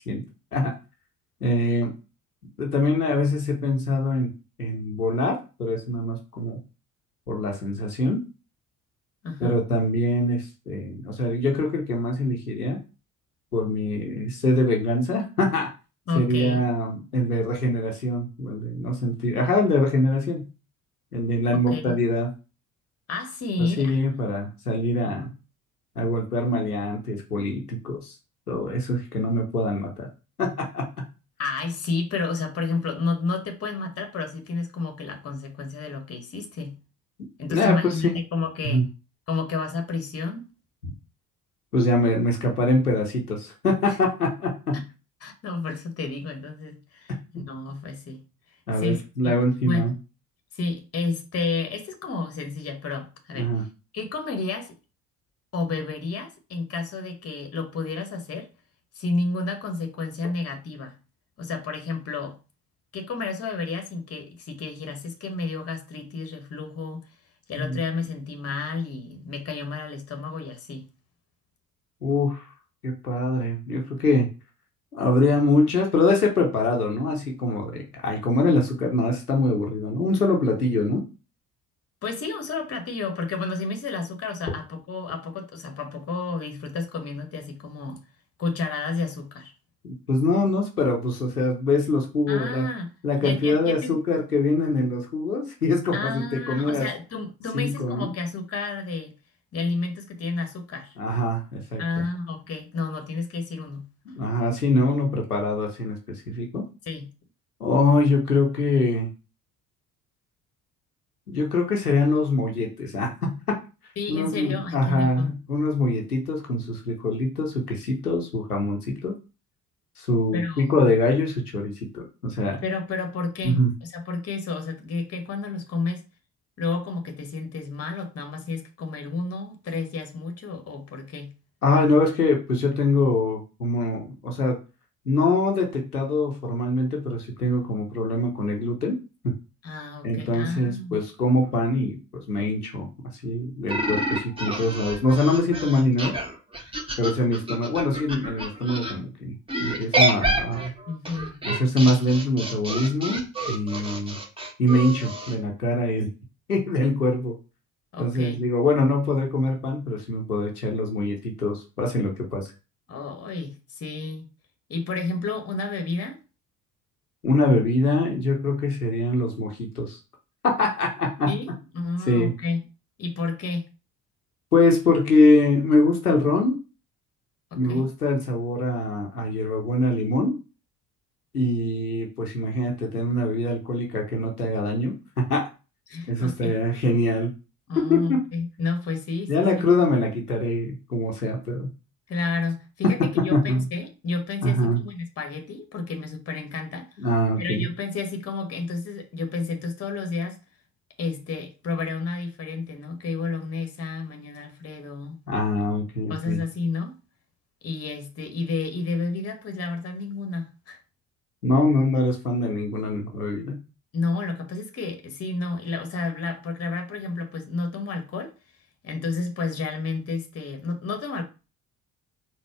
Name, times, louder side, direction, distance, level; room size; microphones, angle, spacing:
voice 1, 1.4-1.9 2.6-4.3 4.6-6.6 7.3-8.2 9.4-12.8 13.5-15.7 16.1-20.5 21.1-22.3 23.8-25.3 26.0-28.1 28.5-30.1 30.4-30.9 37.5-37.9 38.6-38.8 40.8-40.9 41.7-44.8 47.1-47.2 48.7-49.9 53.3-53.6 67.6-67.8 72.0-72.5 72.8-74.3 74.9-81.0 89.8-92.7 93.0-96.9 97.5-98.1 101.0-101.8 104.1-106.0 106.3-106.6 107.6-109.1 111.3-113.4 114.1-119.1 120.0-122.6 123.4-123.7 131.6-134.6 135.1-139.0 140.0-142.9 143.2-146.1 147.0-149.3 149.6-150.7 151.4-154.2 154.6-156.1 156.5-157.3 158.0-162.5 167.2-170.0 170.4-171.4 172.1-172.3 174.5-176.6 177.5-180.4 181.3-185.5 186.1-187.3 187.8-188.2 189.3-191.7 193.0-193.7 194.4-194.8 197.0-197.7 205.3-206.4 211.4-213.6, left 2 dB, 90° left, 0.6 m, -24 dB
voice 2, 9.2-9.6 16.1-16.7 21.5-22.0 23.1-24.0 25.0-25.3 31.4-36.8 37.4-38.9 39.3-40.5 43.9-44.0 44.7-44.8 45.2-48.2 48.8-49.4 49.6-50.0 50.5-53.5 53.9-54.7 55.5-58.5 58.9-61.0 61.4-62.4 62.9-67.1 67.5-70.9 82.0-88.0 88.4-89.5 92.3-92.9 93.2-94.0 95.9-99.1 99.5-101.0 101.8-103.9 106.9-107.1 114.0-115.3 120.3-120.9 122.6-126.1 126.6-131.3 139.6-141.0 150.9-151.4 157.9-158.5 162.9-164.3 164.7-166.2 171.3-172.7 173.0-173.7 177.5-177.9 185.9-186.6 187.7-189.6 192.1-197.1 197.4-200.4 201.0-205.2 206.1-207.0 207.6-210.8 213.9-218.3 218.8-221.2, left 4 dB, 35° left, 1.0 m, -31 dB
sound 1, 143.7-148.9 149.5-155.3, right 1 dB, 10° right, 1.2 m, -28 dB
4.1 x 2.1 x 4.5 m
figure-of-eight pair, 50°, 44 cm